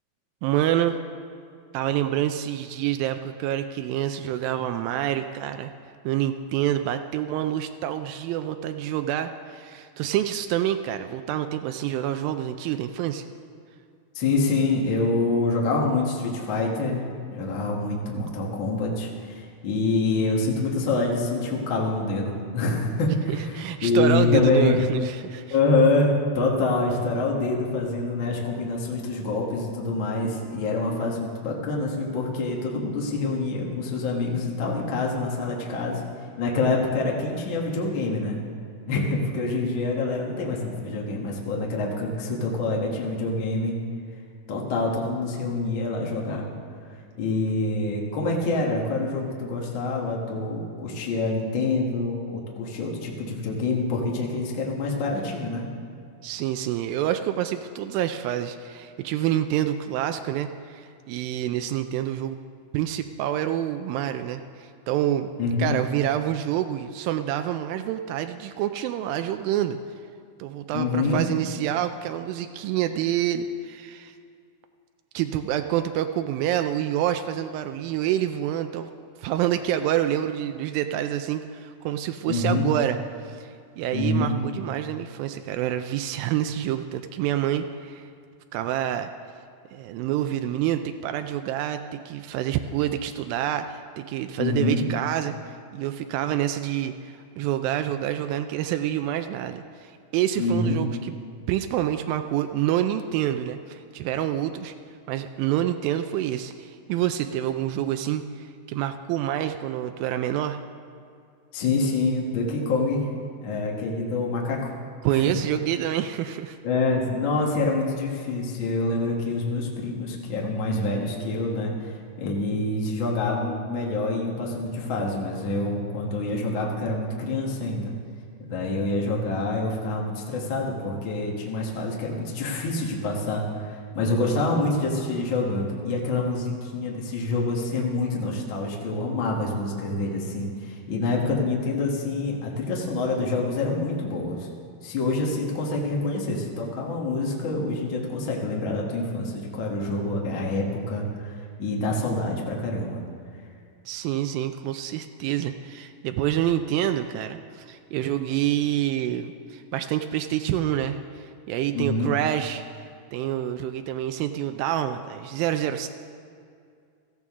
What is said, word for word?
Mano, tava lembrando esses dias da época que eu era criança, jogava Mario, cara, no Nintendo, bateu uma nostalgia, vontade de jogar. Tu sente isso também, cara? Voltar no tempo assim, jogar os jogos antigos da infância? Sim, sim, eu jogava muito Street Fighter, jogava muito Mortal Kombat e eu sinto muita saudade de sentir o calo no dedo. Estourar o E dedo no, também, no... aham, total, estourar o dedo fazendo, né, as combinações dos golpes e tudo mais. E era uma fase muito bacana, assim, porque todo mundo se reunia com seus amigos e tal, em casa, na sala de casa. Naquela época era quem tinha videogame, né? Porque hoje em dia a galera não tem mais tanto videogame, mas pô, naquela época que se o teu colega tinha videogame. Total, todo mundo se reunia lá jogar. E como é que era? Qual era o jogo que tu gostava? Tu curtia Nintendo? Ou tu curtia outro tipo de videogame? Porque tinha aqueles que eram mais baratinhos, né? Sim, sim, eu acho que eu passei por todas as fases. Eu tive o Nintendo clássico, né? E nesse Nintendo o jogo principal era o Mario, né? Então, cara, eu Uhum. virava o jogo e só me dava mais vontade de continuar jogando. Então eu voltava pra fase Uhum. inicial, com aquela musiquinha dele. Que tu, aí quando tu pega o cogumelo, o Yoshi fazendo barulhinho, ele voando. Então, falando aqui agora, eu lembro de- dos detalhes assim, como se fosse Uhum. agora. E aí marcou Uhum. demais na minha infância, cara. Eu era viciado nesse jogo, tanto que minha mãe ficava é, no meu ouvido, menino, tem que parar de jogar, tem que fazer as coisas, tem que estudar, tem que fazer o dever de Uhum. casa. E eu ficava nessa de jogar, jogar, jogar, não queria saber de mais nada. Esse foi um dos jogos que Uhum. principalmente marcou no Nintendo, né? Tiveram outros, mas no Nintendo foi esse. E você teve algum jogo assim que marcou mais quando tu era menor? Sim, sim, Donkey Kong, é, aquele do macaco. Conheço, joguei também. É, nossa, era muito difícil. Eu lembro que os meus primos, que eram mais velhos que eu, né? Eles jogavam melhor e iam passando de fase, mas eu, quando eu ia jogar, porque eu era muito criança ainda, daí eu ia jogar, eu ficava muito estressado, porque tinha mais fases que era muito difícil de passar. Mas eu gostava muito de assistir ele jogando. E aquela musiquinha desse jogo, assim, é muito nostálgica. Eu amava as músicas dele, assim. E na época do Nintendo, assim, a trilha sonora dos jogos era muito boa. Se hoje assim tu consegue reconhecer, se tocar uma música, hoje em dia tu consegue lembrar da tua infância, de qual era o jogo, a época e dá saudade pra caramba. Sim, sim, com certeza. Depois do Nintendo, cara, eu joguei bastante PlayStation um, né? E aí tem o Uhum. Crash, tem o, joguei também cento e um Dálmatas, zero zero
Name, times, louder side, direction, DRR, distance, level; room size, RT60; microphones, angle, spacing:
voice 1, 0.4-1.0 1.7-5.7 6.1-13.3 23.3-25.5 56.2-62.4 62.7-65.3 65.6-69.8 70.4-74.1 75.1-78.9 79.2-83.0 83.3-88.1 88.5-89.1 89.7-101.1 101.5-104.7 105.1-110.6 115.0-116.6 153.9-162.6 163.1-165.9, right 11 dB, 90° right, 8 dB, 2.0 m, -27 dB
voice 2, 14.1-17.0 17.3-24.8 25.5-36.0 36.4-38.4 38.9-43.8 44.5-46.4 47.2-55.7 65.4-65.7 70.7-71.2 82.3-82.7 83.9-84.3 94.4-94.9 100.4-100.8 111.5-113.1 113.4-114.7 115.1-115.3 116.6-127.9 128.4-144.5 144.8-153.0 161.7-162.1, left 3 dB, 70° left, -2 dB, 1.1 m, -26 dB
17.5 x 14.0 x 3.7 m, 2.3 s
omnidirectional pair, 4.6 m